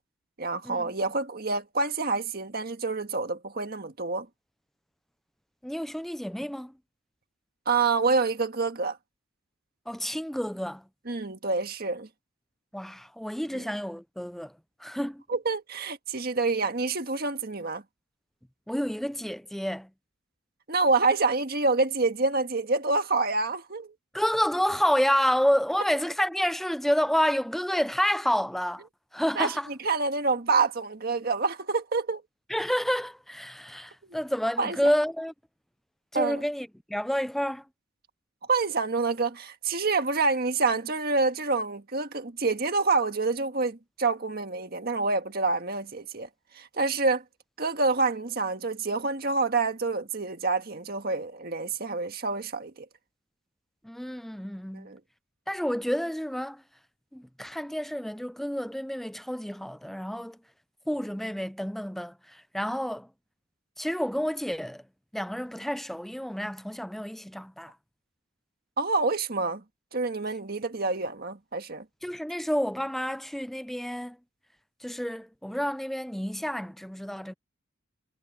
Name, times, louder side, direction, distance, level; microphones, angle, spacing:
voice 1, 0.4-4.3 7.6-9.0 11.0-12.1 13.5-13.6 15.3-17.8 20.7-23.9 29.3-29.5 29.8-32.2 34.0-34.2 34.6-34.8 36.1-36.4 38.5-46.3 46.5-47.2 47.6-52.8 54.7-55.0 68.8-69.6 69.9-71.8, right 3 dB, 50° right, 1.7 m, -27 dB
voice 2, 5.6-6.7 9.9-10.9 12.7-15.2 18.7-19.9 24.1-28.9 29.1-29.7 32.5-35.3 36.1-37.7 53.8-54.9 55.5-56.6 57.1-60.4 60.9-63.1 63.8-64.8 65.1-67.7 72.0-74.2 74.8-77.3, equal, ahead, 0.3 m, -29 dB
head